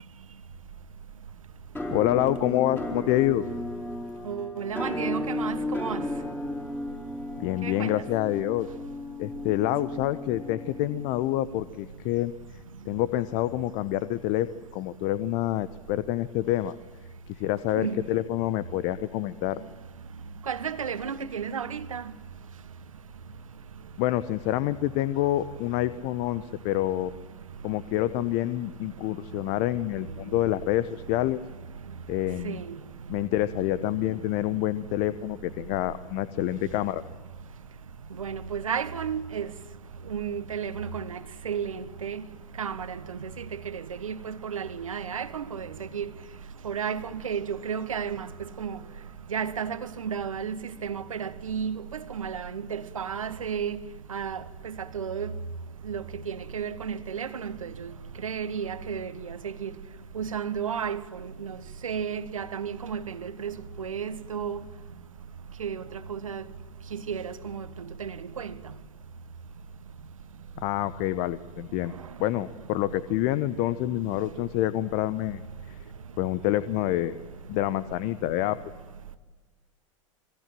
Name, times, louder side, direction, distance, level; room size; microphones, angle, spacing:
Musical instrument, 1.7-11.5, left 2 dB, 10° left, 5.0 m, -34 dB
voice 1, 1.9-3.5 7.4-8.7 9.2-12.3 12.9-14.5 14.7-16.8 17.3-19.6 24.0-27.1 27.6-31.4 32.1-32.6 33.1-37.0 70.6-71.9 72.2-75.4 75.7-75.8 76.2-77.1 77.5-78.6, left 14 dB, 50° left, 1.0 m, -27 dB
voice 2, 4.3-6.0 7.6-7.9 17.8-18.0 20.5-22.0 32.4-32.7 38.2-39.5 40.1-41.2 41.4-42.2 42.6-43.3 43.6-45.7 45.9-46.1 46.6-48.3 48.6-48.8 49.3-51.8 52.1-53.8 54.1-55.3 55.9-57.9 58.2-59.7 60.1-61.6 61.8-64.6 65.6-65.8 66.1-66.4 66.9-67.6 68.0-68.5, right 7 dB, 80° right, 1.5 m, -33 dB
27.5 x 23.0 x 7.7 m
hypercardioid pair, 90°, 17 cm